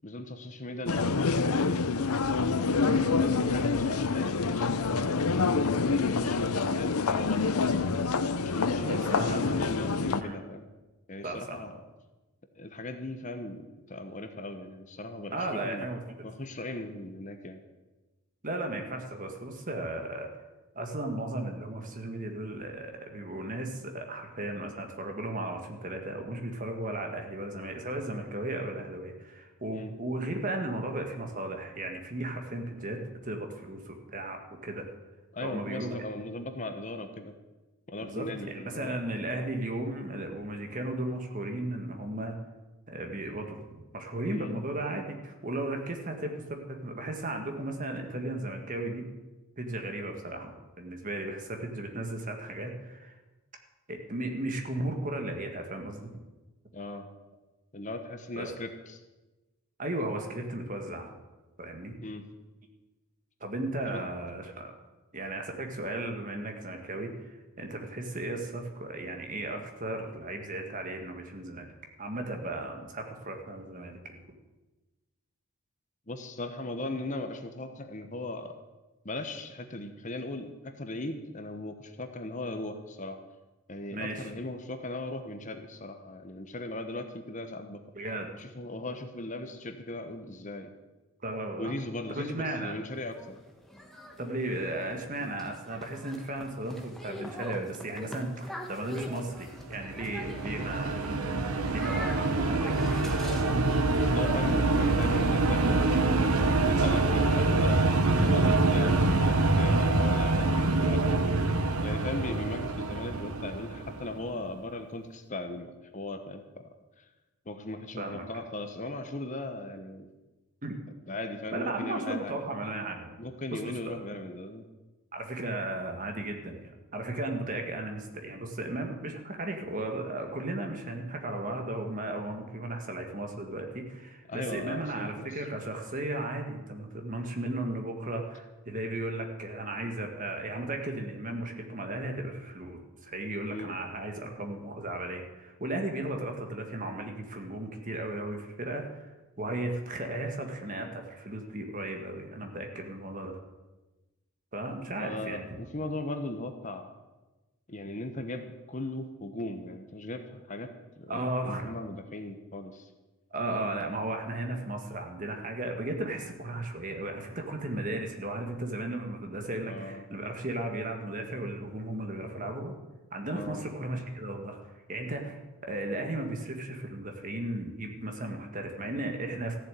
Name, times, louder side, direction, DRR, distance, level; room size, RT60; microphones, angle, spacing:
voice 1, 0.0-2.0 2.9-4.8 5.5-8.0 8.4-10.7 11.1-11.8 12.5-15.4 15.6-15.9 16.2-17.6 29.7-29.9 35.3-37.3 37.9-39.0 44.3-44.6 56.7-57.1 57.7-59.0 62.0-62.2 63.9-64.1 76.1-78.5 79.0-83.2 83.7-87.8 88.4-90.7 91.6-93.4 103.9-106.3 106.7-111.1 111.5-111.6 111.8-117.1 117.4-120.1 121.1-122.4 123.2-124.7 134.3-135.4 143.5-143.8 155.0-157.0 157.7-160.7 161.0-162.9 169.7-170.0 173.3-173.6, left 2 dB, 35° left, 7 dB, 1.1 m, -38 dB
people - indoor crowd - government office queue, 0.9-10.2, left 4 dB, 85° left, 0.7 m, -27 dB
voice 2, 2.8-3.3 5.9-6.1 8.8-9.9 10.2-10.4 11.2-11.7 15.3-16.3 18.4-20.3 20.8-34.4 34.6-34.9 35.4-35.9 38.0-42.4 42.9-49.0 49.6-53.2 53.9-56.1 58.4-58.5 59.8-61.2 61.6-61.9 63.4-64.7 65.1-71.7 72.0-74.3 83.9-84.3 88.0-88.4 91.2-91.7 92.1-92.8 94.2-102.8 118.0-118.3 120.6-120.8 121.5-123.2 123.5-124.0 125.1-149.1 149.4-153.4 154.5-155.5 161.1-161.8 163.3-172.7 173.1-174.6 174.9-179.6, right 1 dB, 35° right, 4 dB, 1.8 m, -35 dB
sound 1, 92.9-105.3, equal, ahead, 1.5 m, -43 dB
sound 2, 99.7-114.2, right 2 dB, 90° right, 1.2 m, -25 dB
14.5 x 7.4 x 9.1 m, 1.1 s
head